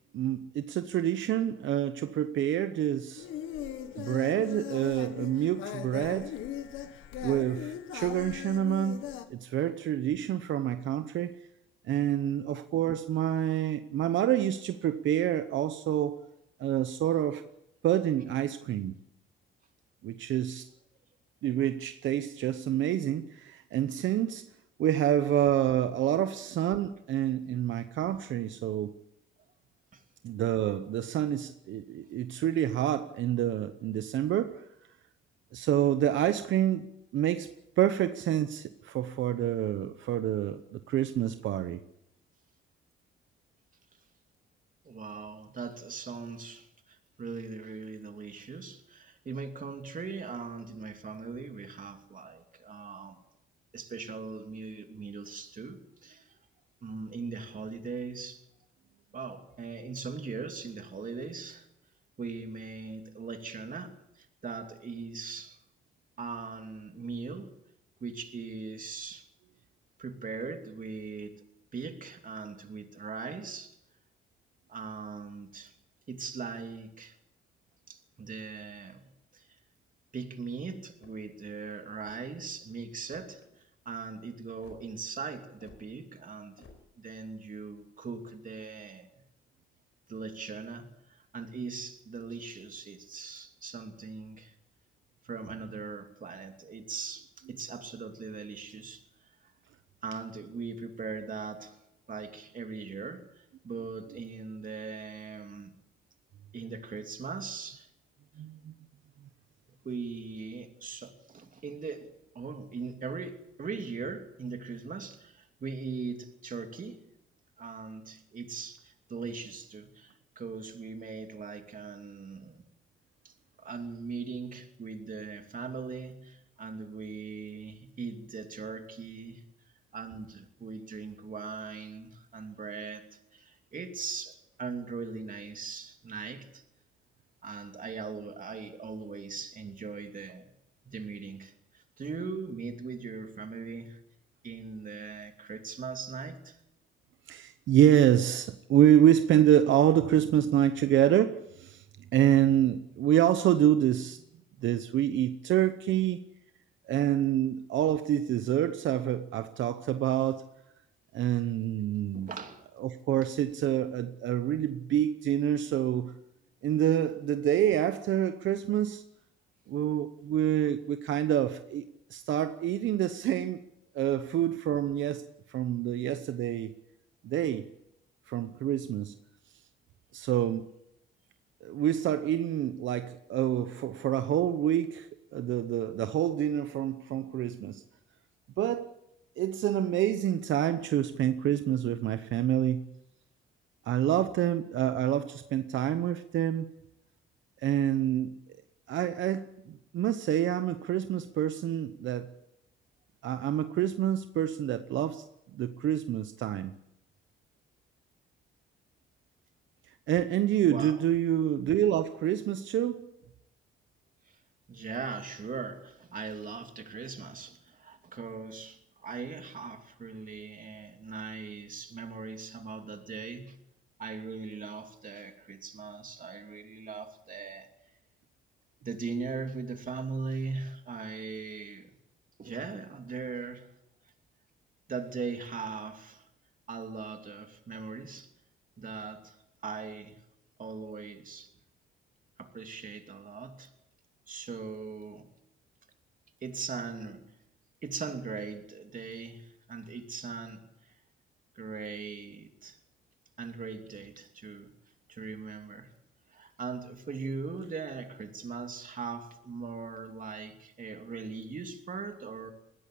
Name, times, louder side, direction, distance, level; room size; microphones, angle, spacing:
voice 1, 0.1-3.3 4.0-6.4 7.2-9.0 9.3-11.4 11.9-16.2 16.6-17.4 17.8-19.0 20.0-20.7 21.4-24.5 24.8-28.9 30.2-34.7 35.5-41.8 108.4-108.7 147.3-151.8 152.1-154.2 154.6-156.2 156.9-160.4 161.1-162.3 162.8-166.1 166.6-169.0 169.7-173.6 173.9-176.7 177.2-177.6 178.3-179.1 180.1-180.7 181.6-187.8 188.6-188.9 189.4-192.9 193.9-196.7 197.6-198.4 198.9-202.3 203.2-205.3 205.5-206.7 210.1-213.1, right 11 dB, 75° right, 0.9 m, -27 dB
sound 1, 3.2-9.2, left 11 dB, 90° left, 1.8 m, -39 dB
voice 2, 44.8-53.2 53.7-56.4 56.8-58.4 59.1-61.7 62.2-65.6 66.2-67.5 68.0-69.3 70.0-71.4 71.7-73.8 74.7-75.7 76.1-77.2 77.9-79.5 80.1-86.7 87.0-89.1 90.1-94.5 95.2-99.5 100.0-101.8 102.1-105.8 106.5-107.9 109.8-112.1 112.3-117.0 117.6-122.6 123.2-129.4 129.9-136.6 137.4-140.5 140.8-144.0 144.4-146.6 162.1-162.6 210.6-211.0 214.3-214.4 214.7-223.6 224.0-227.7 228.8-231.9 232.4-233.7 234.9-236.3 236.7-238.3 238.8-239.4 239.6-240.2 240.6-241.5 242.4-243.7 244.3-245.3 246.4-247.3 247.8-250.9 251.5-252.8 253.4-254.7 255.1-255.9 256.3-262.5, right 5 dB, 40° right, 2.9 m, -40 dB
sound 2, 80.9-81.4 82.0-82.4 83.1-83.5 84.6-84.8 85.6-85.8 86.6-86.8, left 4 dB, 65° left, 5.0 m, -55 dB
21.0 x 16.5 x 8.6 m
cardioid pair, 90°, 20 cm